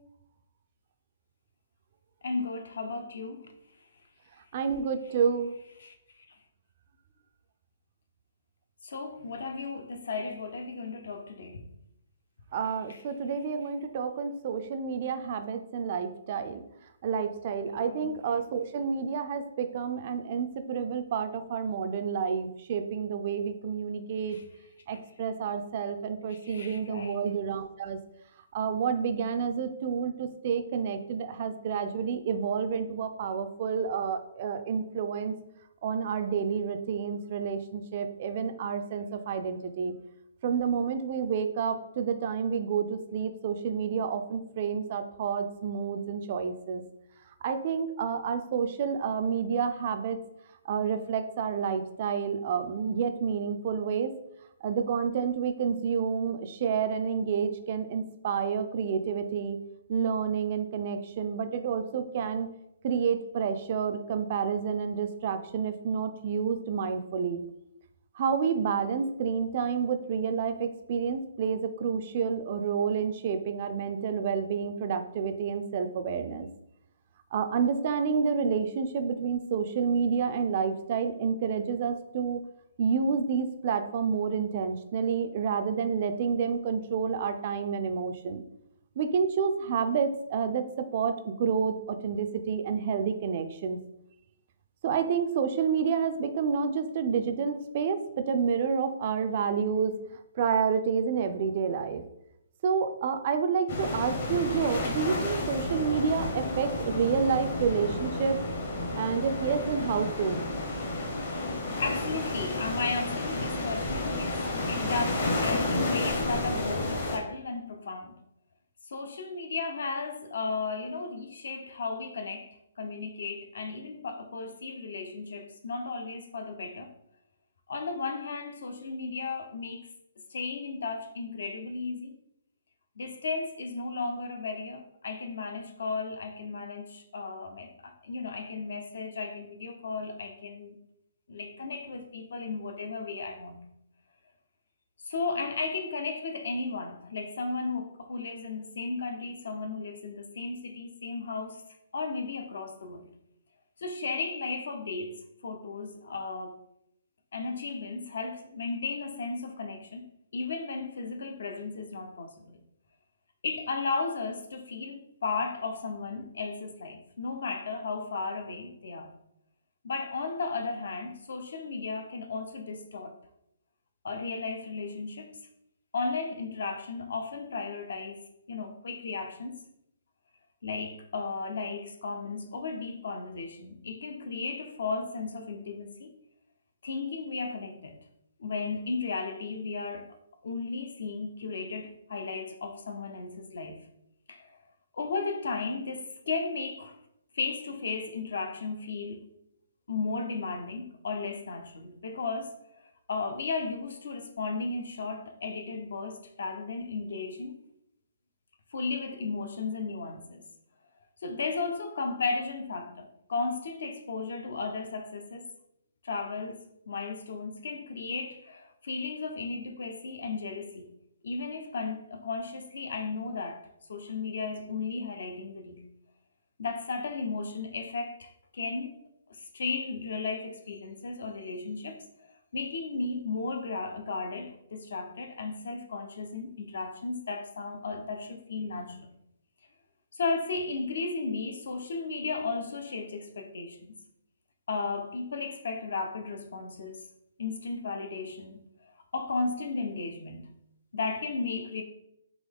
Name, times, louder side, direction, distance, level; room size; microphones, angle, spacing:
voice 1, 2.2-3.6 5.8-6.4 8.8-11.7 12.9-13.0 17.8-18.2 24.3-24.4 26.3-27.2 111.8-118.2 118.9-122.5 122.8-126.9 127.7-129.9 130.3-132.2 133.0-140.8 141.3-143.7 145.0-151.6 151.9-153.1 153.8-156.6 157.3-160.1 160.3-162.6 163.4-169.1 169.8-173.2 174.0-175.4 175.9-179.6 180.6-186.1 186.8-188.0 188.4-190.2 190.4-193.8 194.3-194.5 194.9-197.0 197.3-199.3 199.9-202.5 203.1-207.6 208.7-210.4 211.2-215.5 216.0-220.9 221.2-225.9 226.6-229.0 229.4-239.1 240.1-244.0 244.7-247.0 247.4-250.5 250.9-251.8, left 4 dB, 70° left, 0.6 m, -35 dB
voice 2, 4.5-5.5 12.5-16.6 17.0-24.4 24.9-28.0 28.5-35.3 35.8-39.9 40.4-46.8 47.4-50.2 50.7-54.1 54.6-59.6 59.9-62.5 62.8-67.4 68.2-76.5 77.3-82.4 82.8-88.4 89.0-93.8 94.8-100.0 100.4-102.0 102.6-108.4 109.0-110.4, right 6 dB, 40° right, 0.3 m, -29 dB
Roaring Ocean, 103.7-117.2, left 2 dB, 50° left, 0.9 m, -31 dB
3.8 x 3.0 x 3.5 m
hypercardioid pair, 170°, 0 cm